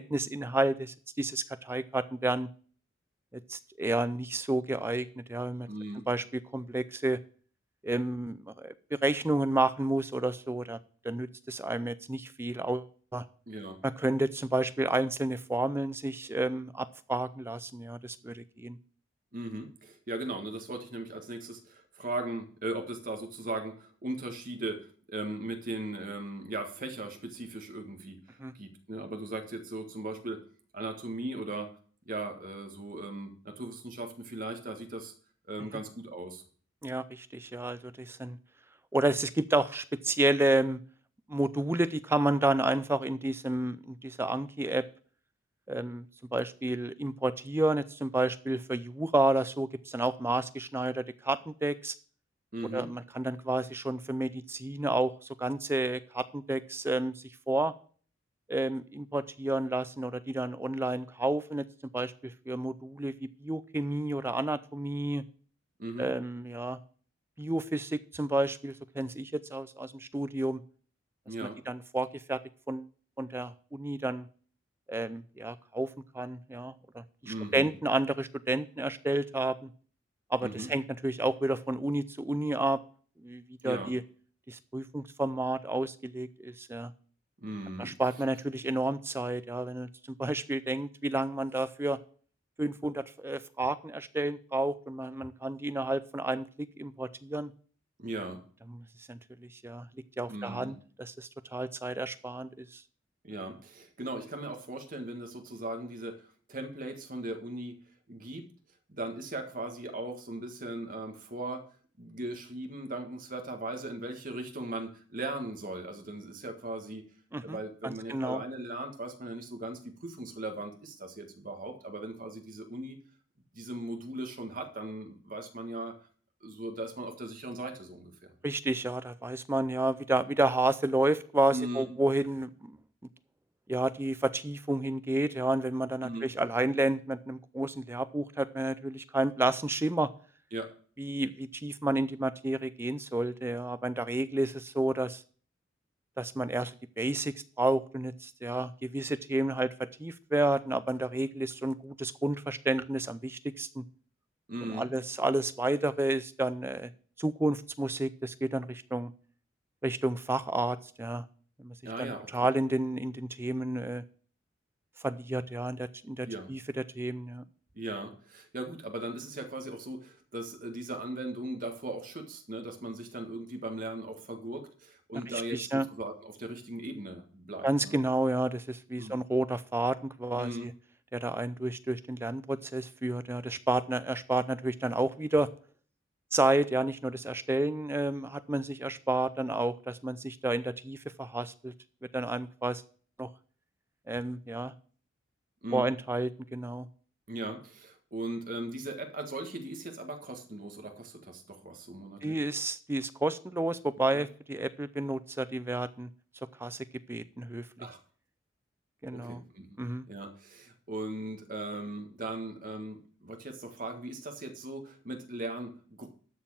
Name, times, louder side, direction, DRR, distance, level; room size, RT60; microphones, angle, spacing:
voice 1, 0.0-2.5 3.3-5.7 6.1-7.2 7.8-10.8 11.0-13.3 13.8-18.8 28.4-28.5 36.8-38.4 38.9-40.8 41.3-44.9 45.7-46.1 46.3-51.9 52.7-57.7 58.5-61.7 61.9-65.2 66.0-66.8 67.4-70.6 71.4-72.4 72.7-72.9 73.2-74.3 74.9-79.7 80.3-82.8 83.2-84.0 84.5-86.9 87.8-89.9 90.2-92.0 92.6-96.5 96.8-97.5 98.7-99.9 100.2-102.8 117.3-118.4 128.4-132.8 133.7-140.1 141.0-145.2 146.2-149.7 150.0-153.8 154.6-156.9 157.2-159.1 159.8-161.2 161.6-164.0 165.0-166.6 167.0-167.4 175.3-175.9 177.6-180.7 181.1-185.5 186.3-191.7 192.1-192.8 193.2-193.3 194.1-194.7 195.7-196.9 202.2-206.1 206.6-207.9 209.0-209.4 209.8-210.1, right 2 dB, 15° right, 14 dB, 0.4 m, -31 dB
voice 2, 5.7-6.1 13.5-13.8 19.3-30.4 30.7-31.7 32.1-35.1 35.5-36.4 52.5-52.9 65.8-66.1 71.3-71.6 77.2-77.7 80.4-80.7 83.6-83.9 87.4-87.9 98.0-98.4 100.3-100.7 103.2-106.2 106.5-107.8 108.1-108.5 108.9-111.6 112.0-117.1 117.4-123.0 123.5-126.0 126.4-128.3 131.5-131.9 136.0-136.3 140.5-140.7 154.5-154.9 161.8-162.5 166.3-166.5 167.7-178.0 179.0-179.2 180.3-180.7 195.6-195.9 197.3-202.4 204.1-204.2 207.8-208.0 209.1-209.8 210.1-216.1, right 2 dB, 45° right, 6 dB, 1.6 m, -38 dB
12.5 x 4.4 x 7.2 m, 0.44 s
head